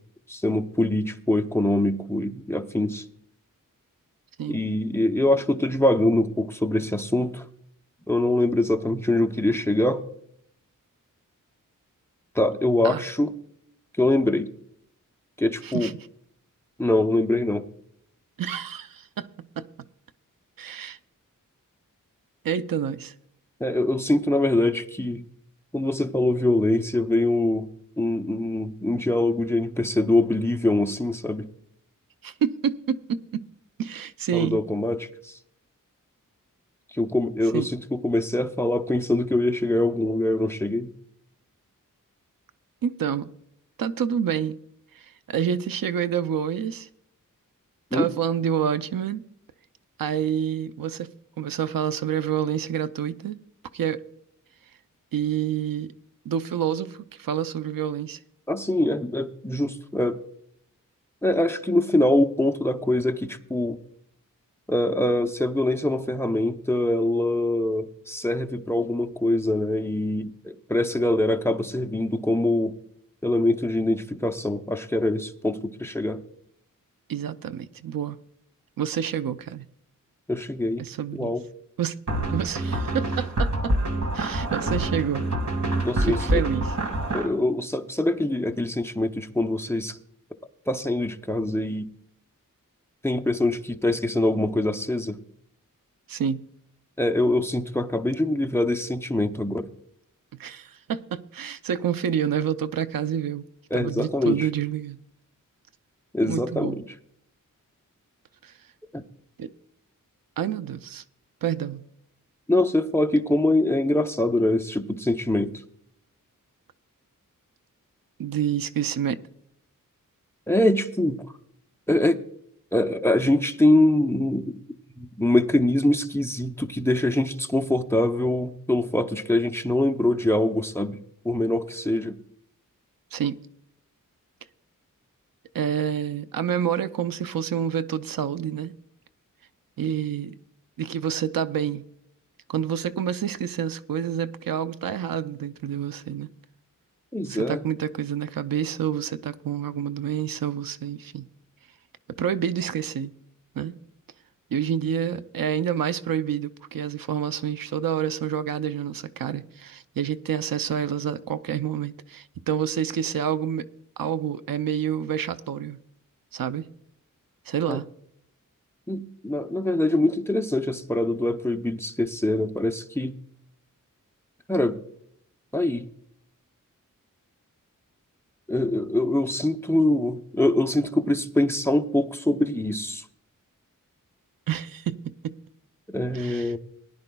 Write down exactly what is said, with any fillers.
sistema político, econômico e afins. Sim. E e eu acho que eu estou divagando um pouco sobre esse assunto. Eu não lembro exatamente onde eu queria chegar. Tá, eu Ah, acho que eu lembrei. Que é tipo, não, não lembrei não. eita, nós. É, eu, eu sinto, na verdade, que quando você falou violência, veio um, um, um diálogo de N P C do Oblivion, assim, sabe? Falas Sim, automáticas. Que eu, come- eu, eu sim. sinto que eu comecei a falar pensando que eu ia chegar em algum lugar e eu não cheguei. Então, tá tudo bem. A gente chegou em The Voice, tava Hum? falando de Watchmen, aí você começou a falar sobre a violência gratuita, porque e do filósofo que fala sobre violência. Assim, é, é justo. É, é, acho que no final o ponto da coisa é que, tipo, a- a- se a violência é uma ferramenta, ela serve para alguma coisa, né? E para essa galera acaba servindo como elemento de identificação. Acho que era esse o ponto que eu queria chegar. Exatamente. Boa. Você chegou, cara. Eu É cheguei. sobre isso. Uau. Você, você, você chegou. Você, Fico feliz. eu, eu- sabe, sabe aquele, aquele sentimento de quando você es- tá saindo de casa e tem a impressão de que tá esquecendo alguma coisa acesa? Sim. É, eu, eu sinto que eu acabei de me livrar desse sentimento agora. Você conferiu, né? Voltou pra casa e viu que É, tava de tudo exatamente. desligado. Muito bom. Exatamente. Ai, meu Deus. Perdão. Não, você fala que como é, é engraçado, né, esse tipo de sentimento. De esquecimento. É, tipo, é, é- a, a gente tem um, um mecanismo esquisito que deixa a gente desconfortável pelo fato de que a gente não lembrou de algo, sabe? Por menor que seja. Sim. É, a memória é como se fosse um vetor de saúde, né? E de que você tá bem. Quando você começa a esquecer as coisas é porque algo tá errado dentro de você, né? Pois Você tá com é. muita coisa na cabeça, ou você tá com alguma doença, ou você, enfim. É proibido esquecer, né? E hoje em dia é ainda mais proibido, porque as informações toda hora são jogadas na nossa cara e a gente tem acesso a elas a qualquer momento. Então você esquecer algo, me- algo é meio vexatório, sabe? Sei lá. É. Na, na verdade, é muito interessante essa parada do é proibido esquecer, né? Parece que, cara, tá aí. Eu, eu, eu sinto, eu, eu sinto que eu preciso pensar um pouco sobre isso.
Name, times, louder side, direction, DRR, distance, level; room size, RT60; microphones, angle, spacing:
voice 1, 0.3-3.0 4.5-7.4 8.1-10.0 12.3-13.3 14.0-14.5 15.4-15.9 16.8-17.7 23.6-25.2 25.7-27.7 28.0-31.5 34.3-35.4 36.9-40.9 47.9-48.1 58.5-60.2 61.2-63.8 64.7-72.7 73.2-76.2 80.3-80.8 81.1-81.4 85.8-86.4 87.1-90.0 90.7-91.9 93.0-95.2 97.0-99.7 103.7-104.5 106.1-106.8 108.9-109.0 112.5-115.5 120.5-121.2 121.9-122.2 122.7-124.6 125.0-131.0 131.2-132.2 147.1-147.6 167.7-167.8 168.9-173.1 174.5-174.8 175.5-175.9 178.5-183.0 185.9-186.6, left 1 dB, 10° left, 4 dB, 0.6 m, -24 dB
voice 2, 18.4-19.3 19.6-19.9 20.6-21.0 22.4-23.1 32.2-33.4 33.8-34.6 37.5-37.7 42.8-43.3 43.8-44.6 45.0-46.9 47.9-49.2 50.0-51.1 51.4-53.4 53.7-54.0 55.1-55.9 56.2-58.2 77.1-78.2 78.8-79.7 80.8-81.3 81.8-81.9 82.3-83.7 84.1-85.3 86.0-86.7 96.1-96.4 100.3-103.5 103.7-105.0 106.3-106.8 108.4-108.5 109.4-109.5 110.4-111.0 111.4-111.8 118.2-119.2 133.1-133.4 135.5-138.7 139.8-140.3 140.8-141.9 142.5-146.3 147.3-151.3 152.2-153.1 153.6-153.7 154.5-163.7 164.0-165.8 166.3-166.7 167.5-167.8 184.5-185.3 186.1-186.5, right 9 dB, 85° right, 13 dB, 0.6 m, -28 dB
sound 1, 82.1-87.3, right 1 dB, 55° right, 1.9 m, -26 dB
20.0 x 10.5 x 2.3 m, 0.71 s
wide cardioid pair, 115°, 33 cm